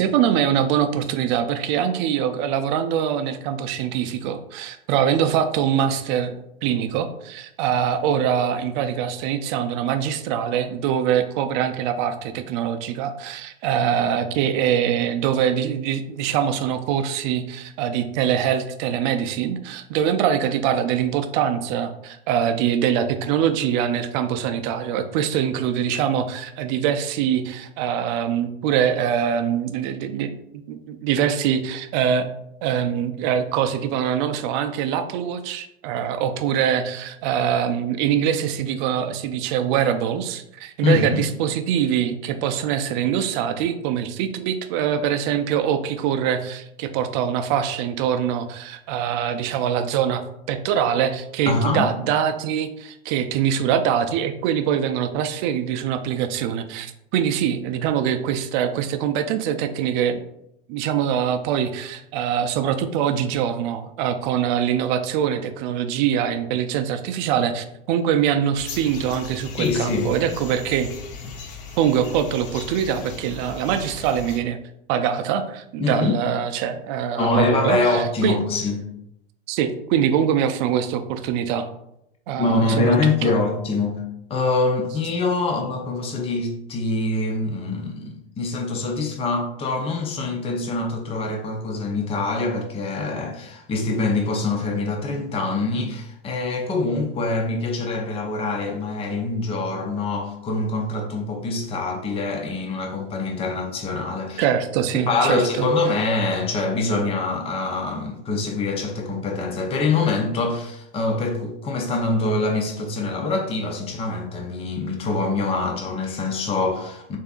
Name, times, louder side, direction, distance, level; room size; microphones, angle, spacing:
voice 1, 0.0-30.4 30.7-32.3 32.6-50.2 50.5-60.2 60.7-70.9 71.8-74.6 74.9-78.4 79.5-81.7 82.3-82.9 83.2-83.3 104.4-105.7, right 9 dB, 50° right, 0.6 m, -23 dB
voice 2, 40.8-41.3 51.5-51.9 69.6-70.1 75.8-76.1 77.2-78.9 82.4-84.0 84.3-104.5 105.1-117.2, left 3 dB, 20° left, 0.6 m, -24 dB
sound 1, 68.6-74.4, left 5 dB, 60° left, 1.0 m, -38 dB
6.5 x 2.8 x 2.4 m
hypercardioid pair, 105°, 31 cm